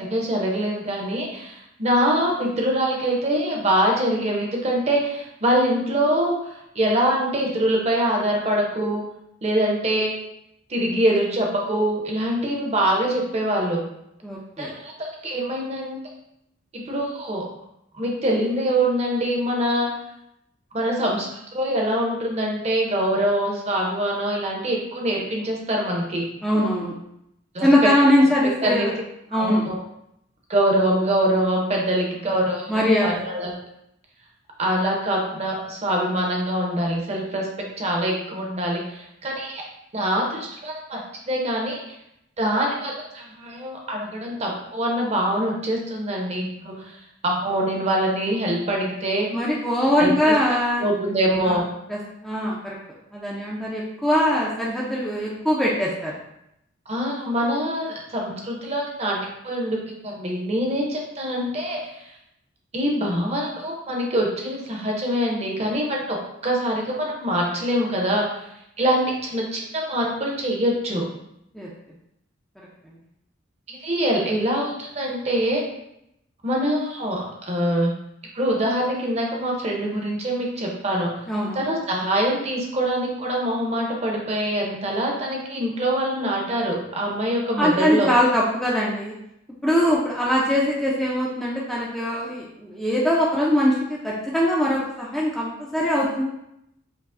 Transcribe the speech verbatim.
అంటే జరగలేదు కానీ, నా మిత్రురాలికైతే బా జరిగేవి. ఎందుకంటే వాళ్ళ ఇంట్లో ఎలా అంటే ఇతరులపై ఆధారపడకు, లేదంటే తిరిగి ఎదురు చెప్పకు, ఇలాంటివి బాగా చెప్పేవాళ్ళు. ఓకే. దానివల్ల తనకి ఏమైందంటే, ఇప్పుడు మీకు తెలియనిది ఏముందండి మన మన సంస్కృతిలో ఎలా ఉంటుందంటే గౌరవం, స్వాభిమానం ఇలాంటివి ఎక్కువ నేర్పించేస్తారు మనకి. అవునవును. రెస్పెక్ట్ చిన్నతనం నుంచి అది రెస్పెక్ట్ పెరగ అనేది అవును. అవును. గౌరవం, గౌరవం పెద్దలకి గౌరవం మర్యాద. ఇవ్వాలి. అలా కాకుండా స్వాభిమానంగా ఉండాలి. సెల్ఫ్ రెస్పెక్ట్ చాలా ఎక్కువుండాలి. కానీ నా దృష్టిలో అది మంచిదే కానీ, దానివల్ల సహాయం అడగడం తప్పు అన్న భావన వచ్చేస్తుందండి. ఇప్పుడు అమ్మో! నేను వాళ్ళని హెల్ప్ అడిగితే మరి ఓవర్‌గా హెల్ప్ తక్కువవుతుందేమో. ఆ! రెస్ ఆ! కరెక్ట్. దాన్నేమంటారు ఎక్కువ సరిహద్దులు ఎక్కువ పెట్టేస్తారు. ఆ! మన సంస్కృతిలో అది నాటుకుపోయి ఉండిపోయిందండి. నేనేం చెప్తానంటే, ఈ భావనలు మనకి వచ్చేవి సహజమే అండి. కానీ వాటిని ఒక్కసారిగా మనం మార్చలేము కదా! ఇలాంటి చిన్న చిన్న మార్పులు చెయ్యొచ్చు. యెస్. యెస్. కరెక్ట్ అండి. ఇది ఎ ఎలా అవుతుందంటే, మనం ఆహ్, ఇప్పుడు ఉదాహరణకి ఇందాక మా ఫ్రెండ్ గురించే మీకు చెప్పాను. అవును. తను సహాయం తీసుకోవడానికి కూడా మొహమాట పడిపోయేంతలా తనకి ఇంట్లో వాళ్ళు నాటారు. ఆ అమ్మాయి యొక్క అది అది మెదడులో. చాలా తప్పు కదండీ. ఇప్పుడు ఇప్పుడు అలా చేసి చేసి ఏమవుతుందంటే తనకి ఆహ్, ఏదో ఒకరోజు మనిషికి ఖచ్చితంగా మరొక సహాయం కంపల్సరీ అవుతుంది.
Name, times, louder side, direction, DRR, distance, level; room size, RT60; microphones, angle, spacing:
voice 1, 0.0-9.0 9.4-10.1 10.7-13.8 14.6-16.0 16.7-17.4 18.0-19.9 20.7-26.2 27.5-27.7 28.6-28.9 29.3-29.8 30.5-33.5 34.6-39.6 39.9-41.0 41.2-41.8 42.4-47.0 47.2-49.3 50.0-50.4 50.8-51.6 56.9-59.8 60.0-62.0 62.7-66.2 66.4-68.4 68.8-71.1 73.7-75.6 76.4-77.9 78.3-81.1 81.6-88.1, right 1 dB, 35° right, -1 dB, 0.6 m, -24 dB
voice 2, 14.2-14.7 26.4-26.9 27.6-28.9 29.3-29.6 32.7-33.2 49.3-50.9 51.5-51.6 51.9-52.8 53.1-56.2 71.5-71.7 72.6-72.7 81.3-81.6 87.6-89.1 89.6-96.2, equal, ahead, -5 dB, 0.4 m, -22 dB
4.5 x 2.0 x 2.4 m, 0.80 s
head